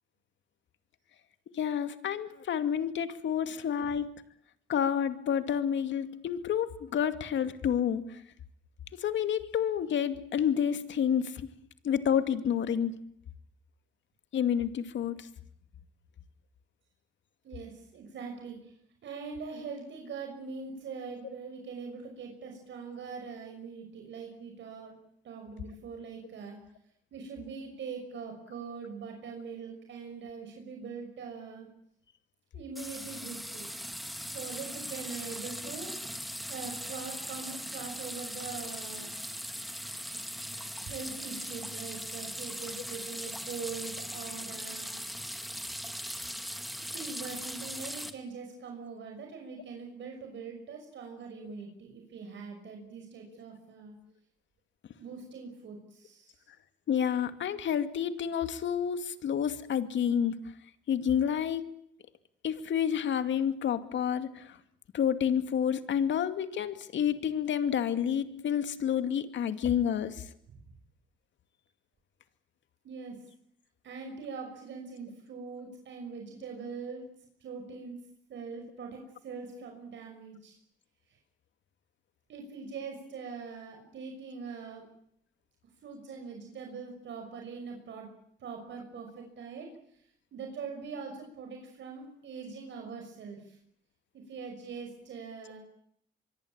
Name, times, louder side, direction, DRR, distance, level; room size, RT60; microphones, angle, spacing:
voice 1, 1.5-4.1 4.7-8.0 9.0-11.5 11.8-12.9 14.3-15.3 56.9-60.4 60.9-61.7 62.4-64.6 64.9-70.3, left 8 dB, 70° left, 9 dB, 2.4 m, -29 dB
voice 2, 17.4-18.8 19.0-25.0 25.2-26.6 27.1-31.7 32.5-33.7 34.0-35.9 36.5-39.1 40.8-44.9 46.8-54.0 55.0-56.5 70.5-70.6 72.8-73.2 73.8-77.1 77.4-78.0 78.3-80.6 81.1-81.2 82.3-84.8 85.8-88.1 88.4-90.0 90.3-93.6 94.1-95.6, right 5 dB, 70° right, 3 dB, 6.0 m, -42 dB
sound 1, 32.7-48.1, equal, ahead, 2.7 m, -39 dB
24.5 x 23.5 x 8.9 m, 0.70 s
cardioid pair, 90°, 20 cm